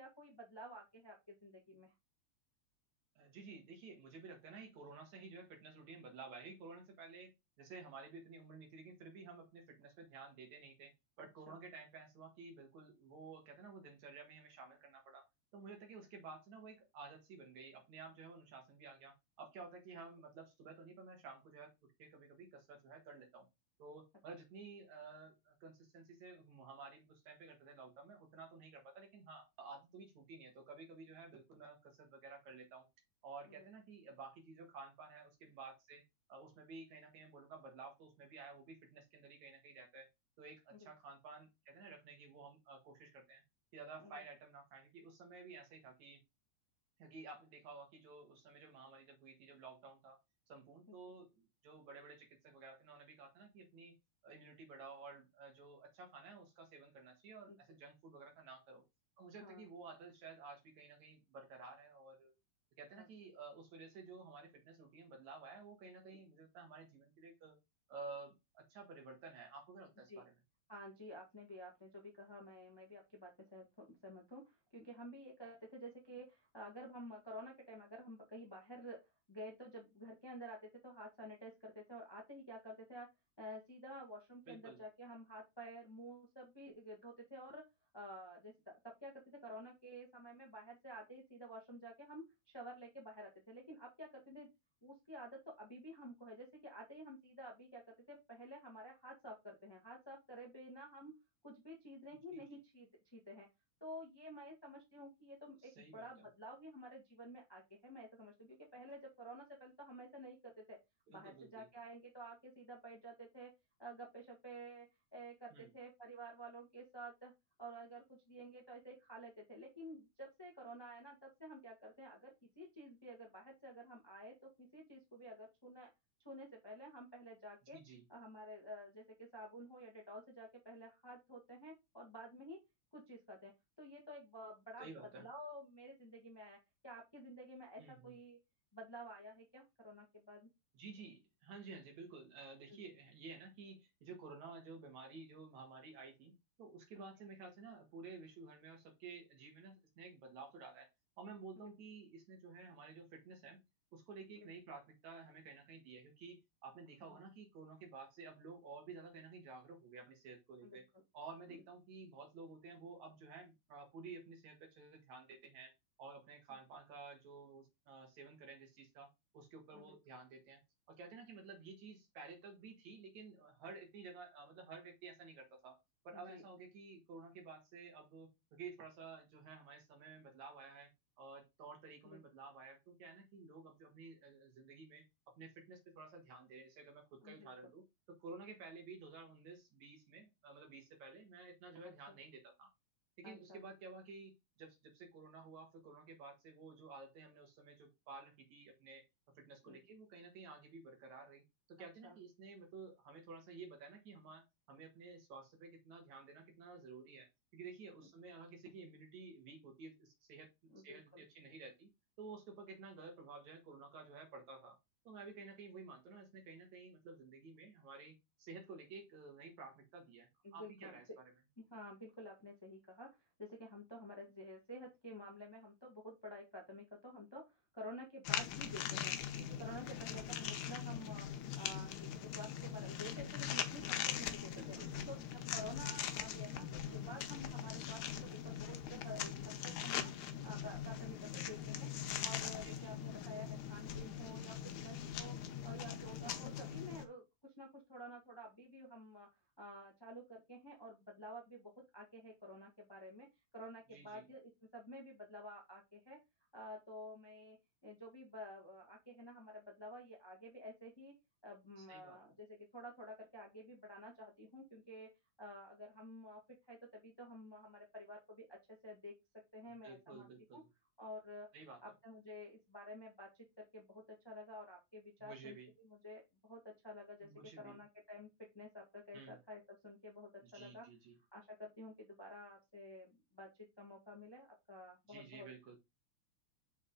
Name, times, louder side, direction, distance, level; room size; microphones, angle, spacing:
voice 1, 0.0-1.9 11.5-11.6 40.7-40.9 44.0-44.1 50.9-51.0 57.5-57.8 59.4-59.6 63.0-63.1 66.0-66.1 70.1-70.2 70.7-79.0 79.3-80.6 80.8-83.1 83.4-87.6 87.9-92.2 92.5-94.5 94.8-97.8 98.1-101.1 101.4-103.5 103.8-110.8 111.1-113.5 113.8-114.9 115.1-117.3 117.6-125.9 126.2-127.8 128.1-132.6 132.9-133.5 133.8-134.9 135.2-136.6 136.8-138.4 138.7-140.5 142.7-142.8 146.9-147.0 151.5-151.7 154.3-154.5 157.0-157.2 160.6-160.8 169.7-170.0 176.3-176.4 182.0-182.2 187.2-187.5 192.1-192.2 193.2-193.6 199.6-199.8 202.0-202.1 210.7-211.2 220.4-220.9 221.7-223.1 223.4-227.4 227.7-229.1 229.4-232.1 232.3-234.8 235.1-235.2 235.5-239.3 239.6-240.1 240.4-241.9 242.2-245.3 245.6-249.3 249.6-253.3 253.5-256.2 256.5-257.6 257.8-261.1 261.4-265.1 265.4-266.4 266.7-269.1 269.5-270.6 271.0-271.5 271.8-273.3 273.7-275.6 275.8-277.3 277.6-278.3 278.5-280.8 281.3-283.5 283.8-285.5, equal, 25° left, 0.5 m, -51 dB
voice 2, 3.2-10.9 11.2-15.3 15.5-23.5 23.8-32.9 33.2-36.0 36.3-40.1 40.4-43.4 43.7-46.2 47.0-50.2 50.5-53.9 54.2-58.8 59.2-62.3 62.8-67.6 67.9-70.3 84.5-84.8 102.3-102.4 105.6-106.3 111.1-111.7 115.5-115.7 127.7-128.0 134.8-135.3 137.8-138.1 140.7-150.9 151.2-153.6 153.9-160.9 161.1-165.7 166.0-169.1 169.3-170.6 170.9-175.8 176.0-180.9 181.2-185.0 185.4-187.8 188.2-192.7 193.2-199.0 199.4-210.5 210.8-211.9 212.2-214.8 215.0-221.2 230.1-230.3 234.6-235.2 242.6-242.9 253.9-254.3 261.8-262.3 269.7-270.7 271.5-271.8 275.2-275.7 277.2-277.8 279.1-279.4 280.4-281.1 285.1-285.8, right 4 dB, 70° right, 3.0 m, -53 dB
sound 1, 228.3-247.1, left 10 dB, 80° left, 2.1 m, -42 dB
6.2 x 4.3 x 3.7 m
omnidirectional pair, 3.4 m